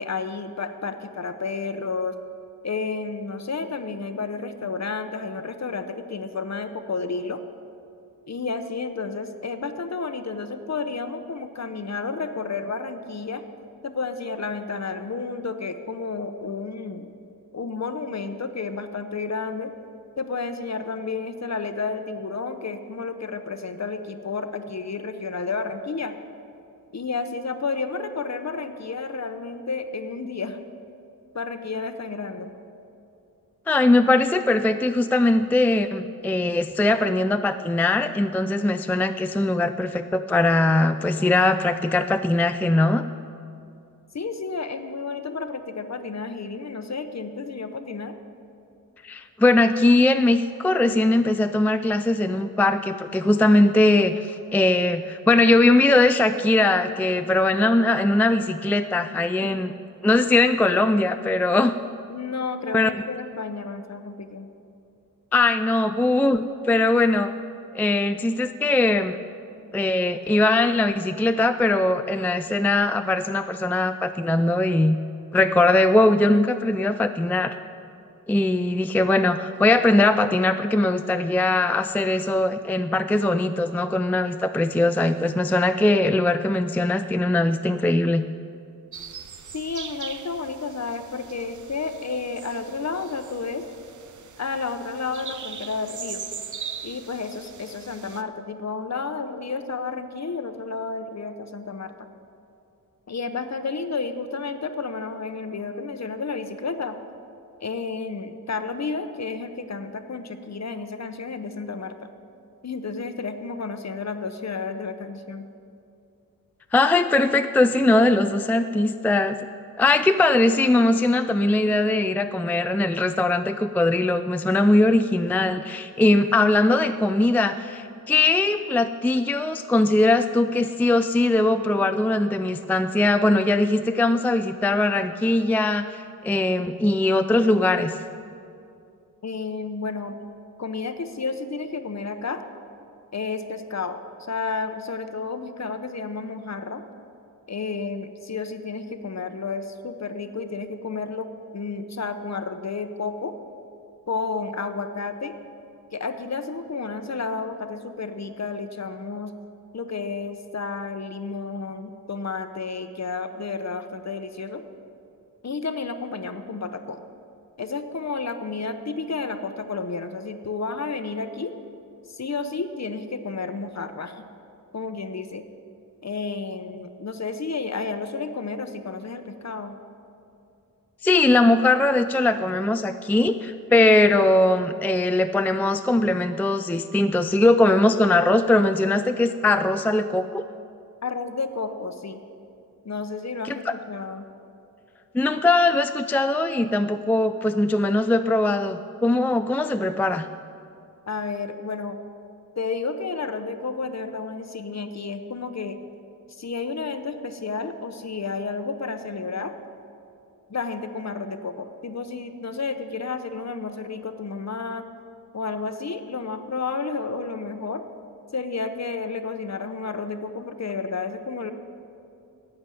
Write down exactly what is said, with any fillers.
hay pa- parques para perros, eh, no sé, también hay varios restaurantes, hay un restaurante que tiene forma de cocodrilo y así, entonces es bastante bonito, entonces podríamos como caminar o recorrer Barranquilla, te puedo enseñar la Ventana del Mundo, que es como un, un monumento que es bastante grande, te puedo enseñar también este, la aleta del tiburón, que es como lo que representa el equipo aquí regional de Barranquilla. Y así, o sea, podríamos recorrer Barranquilla realmente en un día. Barranquilla no es tan grande. Ay, me parece perfecto y justamente eh, estoy aprendiendo a patinar, entonces me suena que es un lugar perfecto para pues ir a practicar patinaje, ¿no? Sí, sí, es muy bonito para practicar patinaje. Y dime, no sé, ¿quién te enseñó a patinar? Bueno, aquí en México recién empecé a tomar clases en un parque porque justamente, eh, bueno, yo vi un video de Shakira que, pero en una, en una bicicleta, ahí en, no sé si era en Colombia, pero No, creo que bueno, eso era España cuando estaba compitiendo. ay no, buh, pero bueno, eh, el chiste es que eh, iba en la bicicleta, pero en la escena aparece una persona patinando y recordé, wow, yo nunca he aprendido a patinar. Y dije, bueno, voy a aprender a patinar porque me gustaría hacer eso en parques bonitos, ¿no? Con una vista preciosa. Y pues me suena que el lugar que mencionas tiene una vista increíble. Sí, es una vista bonita, ¿sabes? Porque es que eh, al otro lado, o sea, tú ves al otro lado de la frontera del río. Y pues eso es, eso es Santa Marta. Tipo, a un lado del río está Barranquilla y al otro lado del río está Santa Marta. Y es bastante lindo y justamente, por lo menos en el video que mencionas de la bicicleta, en Carlos Vives, que es el que canta con Shakira en esa canción, es de Santa Marta. Y entonces estarías como conociendo las dos ciudades de la canción. Ay, perfecto, sí, ¿no? De los dos artistas. Ay, qué padre, sí, me emociona también la idea de ir a comer en el restaurante Cocodrilo, me suena muy original. Y hablando de comida, ¿qué platillos consideras tú que sí o sí debo probar durante mi estancia? Bueno, ya dijiste que vamos a visitar Barranquilla, em, y otros lugares. Eh, bueno, comida que sí o sí tienes que comer acá es pescado. O sea, sobre todo un pescado que se llama mojarra. Eh, sí o sí tienes que comerlo, es súper rico y tienes que comerlo, mm, o sea, con arroz de coco, con aguacate. Que aquí le hacemos como una ensalada de aguacate súper rica, le echamos lo que es sal, limón, tomate, y queda de verdad bastante delicioso. Y también lo acompañamos con patacón. Esa es como la comida típica de la costa colombiana. O sea, si tú vas a venir aquí, sí o sí tienes que comer mojarra, como quien dice. Eh, no sé si allá allá lo suelen comer o si conoces el pescado. Sí, la mojarra de hecho la comemos aquí, pero eh, le ponemos complementos distintos. Sí lo comemos con arroz, pero mencionaste que es arroz al coco. Arroz de coco, sí. No sé si lo has ¿Qué pa- escuchado. Nunca lo he escuchado y tampoco, pues mucho menos lo he probado. ¿Cómo, cómo se prepara? A ver, bueno, te digo que el arroz de coco es de verdad una insignia aquí. Es como que si hay un evento especial o si hay algo para celebrar, la gente come arroz de coco. Tipo, si, no sé, tú quieres hacerle un almuerzo rico a tu mamá o algo así, lo más probable o o lo mejor sería que le cocinaras un arroz de coco porque de verdad ese es como el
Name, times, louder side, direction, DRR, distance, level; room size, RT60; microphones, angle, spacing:
voice 1, 0.0-2.1 2.6-7.4 8.3-13.4 13.8-17.1 17.5-19.7 20.2-26.1 26.9-30.6 31.3-32.5 44.1-48.1 59.4-59.5 62.1-64.5 89.5-93.6 94.4-96.2 96.8-101.9 103.1-107.0 107.6-112.1 112.6-115.5 139.2-140.2 140.6-142.4 143.1-144.0 144.3-146.8 147.5-153.3 154.1-155.3 155.9-159.3 159.7-164.6 165.4-167.0 167.6-171.5 172.1-174.2 174.7-175.4 176.0-179.8 191.0-192.2 192.8-194.3 201.1-202.0 202.6-205.8 206.3-209.5 210.5-214.9 215.3-217.8 218.3-221.5, left 4 dB, 50° left, 9 dB, 0.8 m, -31 dB
voice 2, 33.7-43.0 49.0-59.7 60.0-61.8 62.7-62.9 65.3-67.3 67.7-69.2 69.7-75.0 75.3-77.5 78.3-88.2 116.7-119.4 119.8-137.9 181.0-190.4 193.7-193.8 195.1-200.2, left 2 dB, 5° left, 9 dB, 0.4 m, -20 dB
sound 1, 88.9-98.2, right 6 dB, 55° right, 0.7 m, -40 dB
12.0 x 8.7 x 7.7 m, 2.6 s
wide cardioid pair, 75°, 36 cm